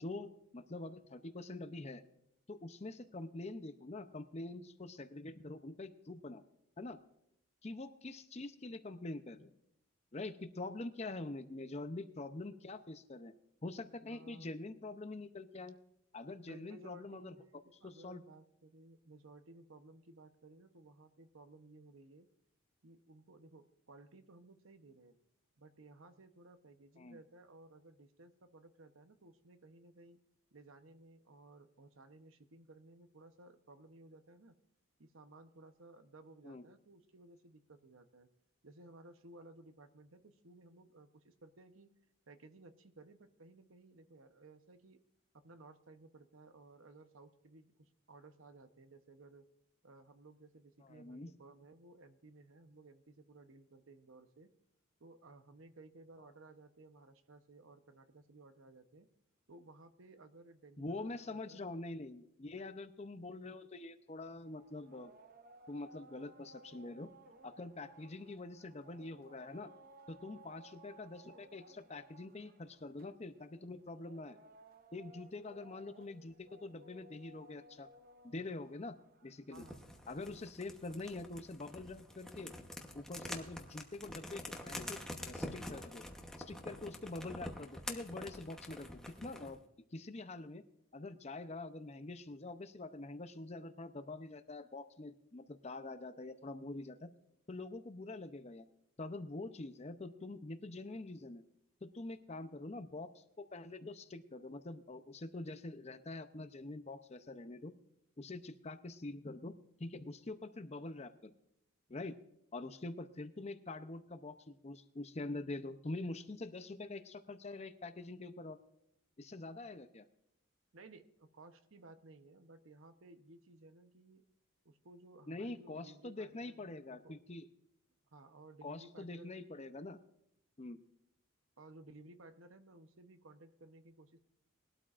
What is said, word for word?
जो मतलब अगर थर्टी परसेंट अभी है, तो उसमें से कंप्लेन देखो ना, कंप्लेन्स को सेग्रीगेट करो, उनका एक ग्रुप बनाओ, है ना, कि वो किस चीज के लिए कंप्लेन कर रहे हैं, राइट, कि प्रॉब्लम क्या है, उन्हें मेजरली प्रॉब्लम क्या फेस कर रहे हैं। हो सकता है कहीं कोई हाँ, जेन्युइन प्रॉब्लम ही निकल के आए। अगर अगर जेन्युइन प्रॉब्लम मेजोरिटी अगर हो- उसको अगर सॉल्व। बात करें, मेजोरिटी में प्रॉब्लम की बात करें ना, तो वहाँ पे प्रॉब्लम ये हो रही है कि उनको देखो, क्वालिटी तो हम लोग सही दे रहे हैं, बट यहाँ से थोड़ा पैकेजिंग हम्म। रहता है, और अगर डिस्टेंस का प्रोडक्ट रहता है ना, तो उसमें कहीं ना कहीं ले जाने में और पहुँचाने में, शिपिंग करने में थोड़ा सा प्रॉब्लम ये हो जाता है ना, कि सामान थोड़ा सा दब उब हम्म। जाता है, तो उसकी वजह से दिक्कत हो जाता है। जैसे हमारा शू वाला जो डिपार्टमेंट है, तो शू में हम लोग अ, कोशिश करते हैं कि पैकेजिंग अच्छी करें, बट कहीं ना कहीं देखो यार, ऐसा है कि अपना नॉर्थ साइड में पड़ता है, और अगर साउथ के भी कुछ ऑर्डर्स आ जाते हैं, जैसे अगर अ, हम लोग जैसे बेसिकली हमारी हम्म। जो फर्म है वो एमपी में है, हम लोग एमपी से पूरा डील करते हैं, इंदौर से। तो अ, हमें कई कई बार ऑर्डर आ जाते हैं महाराष्ट्र से और कर्नाटका से भी ऑर्डर आ जाते हैं। तो वहाँ पे अगर वो डिलीवरी मैं का समझ रहा हूँ, नहीं नहीं, ये अगर तुम बोल रहे हो तो ये थोड़ा मतलब अ, तुम मतलब गलत परसेप्शन ले रहे हो। अगर पैकेजिंग की वजह से डबल ये हो रहा है ना, तो तुम पांच रुपए का दस रुपए का एक्स्ट्रा पैकेजिंग पे ही खर्च कर दो ना फिर, ताकि तुम्हें प्रॉब्लम ना आए। एक जूते का अगर मान लो तुम एक जूते का तो डब्बे में दे ही रहोगे, अच्छा दे रहे होगे ना हाँ बेसिकली। हाँ अगर उसे सेव करना ही है तो उसे बबल रैप करके ऊपर से मतलब जूते को डब्बे को पहले तो स्टिक कर दो, स्टिक करके उस पे बबल रैप कर दो, फिर एक बड़े से बॉक्स में रख दो, कितना अ, किसी भी हाल में अगर जाएगा, अगर महंगे शूज है, ऑब्वियसली बात है महंगा शूज है, अगर थोड़ा दबा भी रहता है बॉक्स में, मतलब दाग आ जाता है या थोड़ा मुड़ भी जाता है, तो लोगों को बुरा लगेगा यार। तो अगर वो चीज है तो तुम, ये तो जेन्युइन रीजन है, तो तुम एक काम करो ना, बॉक्स को पहले तो स्टिक कर दो, मतलब अ, उसे तो जैसे रहता है अपना जेन्युइन बॉक्स वैसा रहने दो, उसे चिपका के सील कर दो, ठीक है, उसके ऊपर फिर बबल रैप कर दो, राइट, और उसके ऊपर फिर तुम एक कार्डबोर्ड का बॉक्स उस, उसके अंदर दे दो, तुम्हें मुश्किल से दस रुपए का एक्स्ट्रा खर्च आएगा एक पैकेजिंग के ऊपर, और इससे ज्यादा आएगा क्या? नहीं नहीं, कॉस्ट की बात नहीं है, बट यहाँ पे ये चीज़ है ना कि उसको जो हमारे नहीं, जो कॉस्ट तो डिलीवरी देखना ही पार्टनर है पड़ेगा देखो, क्योंकि हाँ, और डिलीवरी कॉस्ट तो देखना पार्टनर ही पड़ेगा ना। हम्म। और जो डिलीवरी पार्टनर है, मैं उनसे भी कांटेक्ट करने की कोशिश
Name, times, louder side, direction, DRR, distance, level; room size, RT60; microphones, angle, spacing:
voice 1, 0.0-2.0 2.5-6.4 6.8-7.0 7.6-9.5 10.1-13.3 13.6-15.8 16.1-17.3 17.8-18.2 27.0-27.2 36.4-36.6 50.8-51.3 60.8-65.1 65.7-67.1 67.4-69.7 70.1-74.4 74.9-77.9 78.2-79.0 79.2-79.7 80.1-82.5 82.9-85.0 85.3-86.1 86.4-89.6 89.9-90.6 90.9-97.1 97.5-98.7 99.0-101.4 101.8-107.7 108.2-109.5 109.8-111.3 111.9-112.2 112.5-118.6 119.2-120.1 125.3-127.5 128.6-130.0 130.6-130.8, left 2 dB, 30° left, 10 dB, 0.6 m, -45 dB
voice 2, 14.1-14.5 16.4-22.3 22.8-25.2 25.6-30.2 30.5-34.6 35.0-38.3 38.6-41.9 42.3-45.0 45.4-49.4 49.8-54.5 55.0-59.1 59.5-61.7 79.5-79.8 80.2-80.4 120.7-124.2 124.6-127.2 128.1-129.6 131.6-134.2, right 2 dB, 70° right, 9 dB, 0.9 m, -58 dB
sound 1, 64.2-80.5, right 2 dB, 45° right, 0.6 m, -61 dB
sound 2, 79.5-89.6, left 1 dB, 5° left, 1.0 m, -47 dB
20.5 x 12.5 x 2.5 m, 0.76 s
head